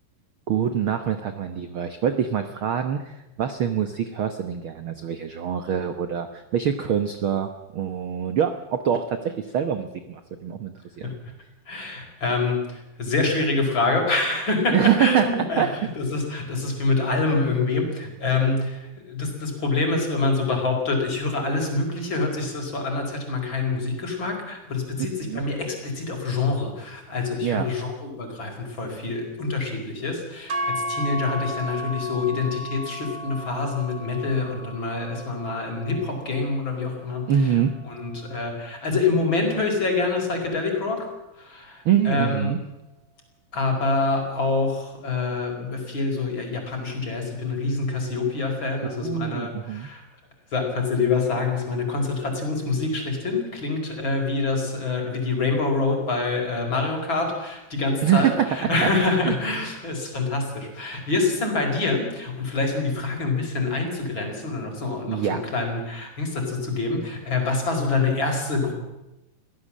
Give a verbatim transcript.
Guten Nachmittag, mein Lieber. Ich wollte dich mal fragen, was für Musik hörst du denn gerne? Also welche Genre oder welche Künstler? Und ja, ob du auch tatsächlich selber Musik machst, würde mich auch interessieren. Ähm, sehr schwierige Frage. Das ist, das ist wie mit allem irgendwie. Ähm, das, das Problem ist, wenn man so behauptet, ich höre alles Mögliche, hört sich das so an, als hätte man keinen Musikgeschmack. Aber das bezieht sich bei mir explizit auf Genre. Also ich höre Ja. genreübergreifend voll viel Unterschiedliches. Als Teenager hatte ich dann natürlich so identitätsstiftende Phasen mit Metal und dann mal erstmal mal im Hip-Hop-Gang oder wie auch immer. Mhm. Und äh, also im Moment höre ich sehr gerne Psychedelic Rock. Mhm. Ähm, Mhm. aber auch äh, viel so ja- japanischen Jazz. Ich bin ein riesen Cassiopeia-Fan. Das ist meine, Mhm. sa- falls ihr lieber sagen, das ist meine Konzentrationsmusik schlechthin. Klingt äh, wie, das, äh, wie die Rainbow Road bei äh, Mario Kart die ganze Zeit. Ist fantastisch. Wie ist es denn bei dir? Und vielleicht um die Frage ein bisschen einzugrenzen und noch so, noch so einen Ja. kleinen Dings dazu zu geben. Äh, was war so deine erste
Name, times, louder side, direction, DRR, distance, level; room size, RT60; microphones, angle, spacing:
voice 1, 0.5-11.1 14.7-15.3 15.6-15.7 25.2-25.4 27.4-27.7 37.3-37.7 41.8-42.6 48.8-49.9 58.0-58.9 59.2-59.4 65.1-65.4, right 9 dB, 65° right, 9 dB, 1.3 m, -25 dB
voice 2, 11.7-15.6 16.0-37.3 37.9-41.1 41.4-42.6 43.5-50.0 50.5-68.7, left 3 dB, 35° left, 2 dB, 5.4 m, -26 dB
sound 1, 30.5-38.7, equal, 45° right, 1.8 m, -35 dB
24.5 x 16.5 x 7.5 m, 0.95 s
omnidirectional pair, 4.0 m